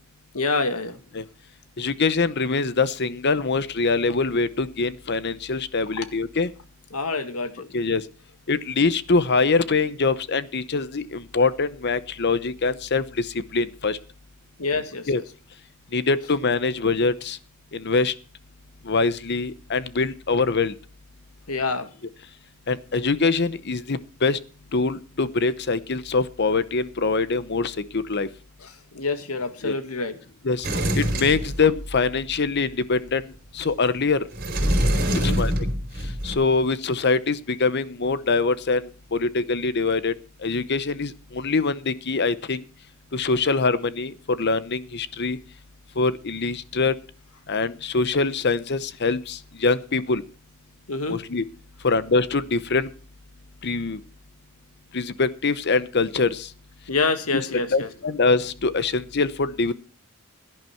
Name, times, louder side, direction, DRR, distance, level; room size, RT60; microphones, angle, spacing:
voice 1, 0.3-1.0 5.9-6.1 6.9-7.7 14.6-15.1 21.5-21.9 28.6-30.2 35.1-35.5 50.9-51.3 56.9-57.9, left 3 dB, 85° left, 9 dB, 1.9 m, -27 dB
voice 2, 1.8-6.5 7.7-8.0 8.5-13.3 13.5-14.0 15.1-15.2 15.9-17.4 17.7-18.1 18.9-20.7 22.7-24.4 24.7-28.3 29.6-29.7 30.4-30.7 30.9-33.3 33.5-34.2 35.2-35.5 36.2-40.1 40.4-42.6 43.1-45.4 46.0-47.0 47.5-50.2 51.1-51.4 51.8-52.9 53.6-54.0 54.9-56.5 57.3-57.4 57.7-59.7, left 4 dB, 50° left, 15 dB, 0.8 m, -23 dB
Sliding door, 30.6-32.2 34.3-36.3, equal, 45° right, 3.2 m, -24 dB
17.0 x 11.0 x 4.5 m, 0.38 s
head